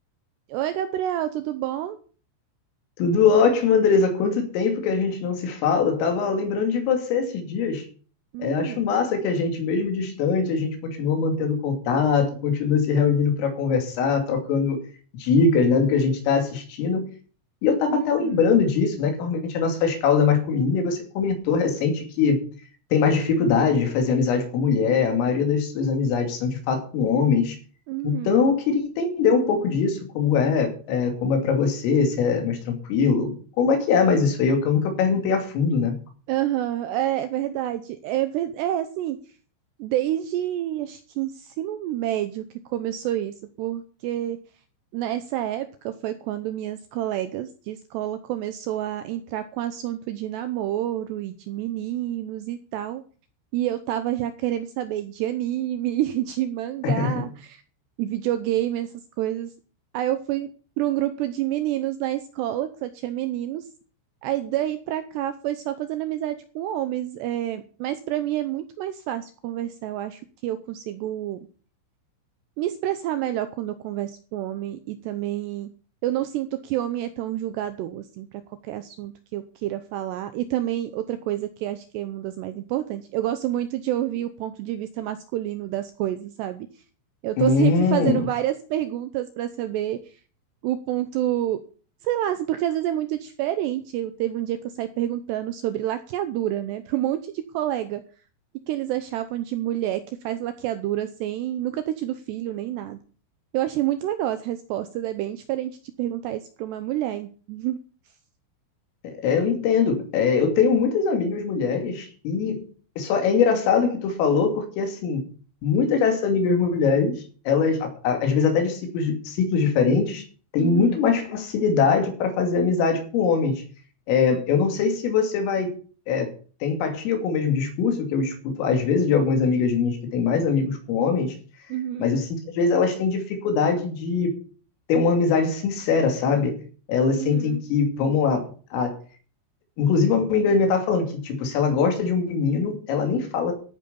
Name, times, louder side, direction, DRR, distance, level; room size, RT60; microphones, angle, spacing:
voice 1, 0.5-2.0 8.3-8.9 17.9-18.4 27.9-28.5 36.3-39.2 39.8-44.4 44.9-53.0 53.5-57.6 58.0-59.5 59.9-60.5 60.8-63.7 64.2-71.5 72.6-75.7 76.0-86.7 87.2-90.2 90.6-91.6 92.0-98.0 98.7-103.0 103.5-107.8 120.6-121.0 131.7-132.1 137.2-137.6, right 13 dB, 80° right, 11 dB, 2.5 m, -28 dB
voice 2, 3.0-7.9 8.4-14.8 15.2-17.1 17.6-22.4 22.9-27.6 28.0-36.0 56.8-57.1 87.4-88.3 109.2-112.7 113.0-115.2 115.6-117.1 117.5-120.2 120.5-123.6 124.1-125.7 126.1-126.3 126.6-131.4 132.0-134.3 134.9-136.6 136.9-138.9 139.8-143.5, left 5 dB, 85° left, 5 dB, 5.3 m, -22 dB
14.5 x 9.2 x 6.9 m, 0.41 s
omnidirectional pair, 5.8 m